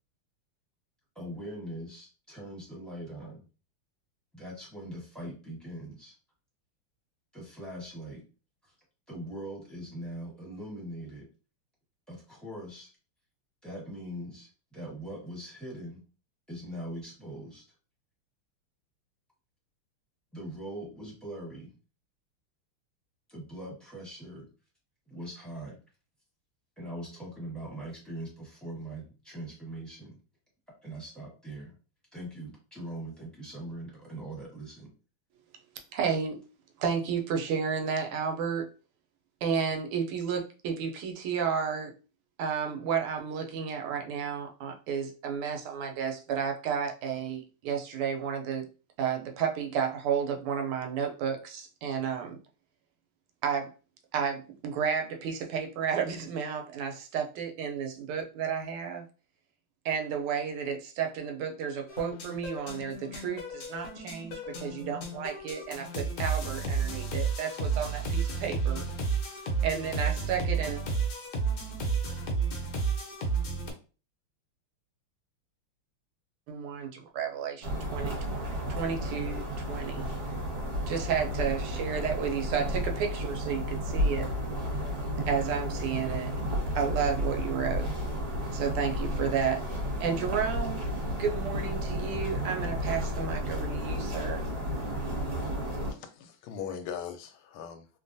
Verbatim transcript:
Awareness turns the light on. That's when the fight begins. The flashlight. The world is now illuminated. Of course, that means that what was hidden is now exposed. The road was blurry. The blood pressure was high. And I was talking about my experience before my transformation, and I stopped there. Thank you, Jerome, and thank you, Summer, and, and all that listen. Hey, thank you for sharing that, Albert. And if you look, if you P T R, um, what I'm looking at right now uh, is a mess on my desk, but I've got a, yesterday, one of the, uh, the puppy got hold of one of my notebooks, and um, I I grabbed a piece of paper out of his mouth and I stuffed it in this book that I have. And the way that it's stuffed in the book, there's a quote from you on there: the truth does not change because you don't like it. And I put Albert underneath it. That's what's on that piece of paper. And then I stuck it in. one to Revelation twenty, twenty-two, twenty. Just had to share that with you. So I took a picture so you could see it as I'm seeing it. I love what you wrote. So thank you for that. And Jerome, good morning to you. I'm going to pass the mic over to you, sir. Good morning, guys. Um,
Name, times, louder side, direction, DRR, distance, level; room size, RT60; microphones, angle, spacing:
voice 1, 1.1-3.4 4.3-6.1 7.3-8.2 8.6-8.7 9.1-11.3 12.1-12.9 13.6-16.0 16.5-17.6 20.3-21.7 23.3-24.5 25.1-25.8 26.8-30.2 30.8-31.8 32.1-34.9, right 1 dB, ahead, -5 dB, 0.8 m, -41 dB
voice 2, 35.9-36.4 36.8-38.7 39.4-41.9 42.4-48.7 49.0-52.4 53.4-53.7 54.1-59.0 59.8-68.9 69.6-70.8 76.5-78.4 78.8-80.1 80.9-84.3 85.3-86.3 86.7-87.9 88.5-89.6 90.0-90.8 91.2-94.4, right 7 dB, 85° right, 4 dB, 1.5 m, -32 dB
sound 1, 61.9-73.7, right 4 dB, 65° left, 1.2 m, -32 dB
sound 2, 77.6-95.9, equal, 40° right, 1.6 m, -32 dB
voice 3, 95.8-97.9, left 8 dB, 85° left, 8 dB, 1.5 m, -40 dB
3.5 x 2.2 x 2.6 m, 0.34 s
omnidirectional pair, 2.4 m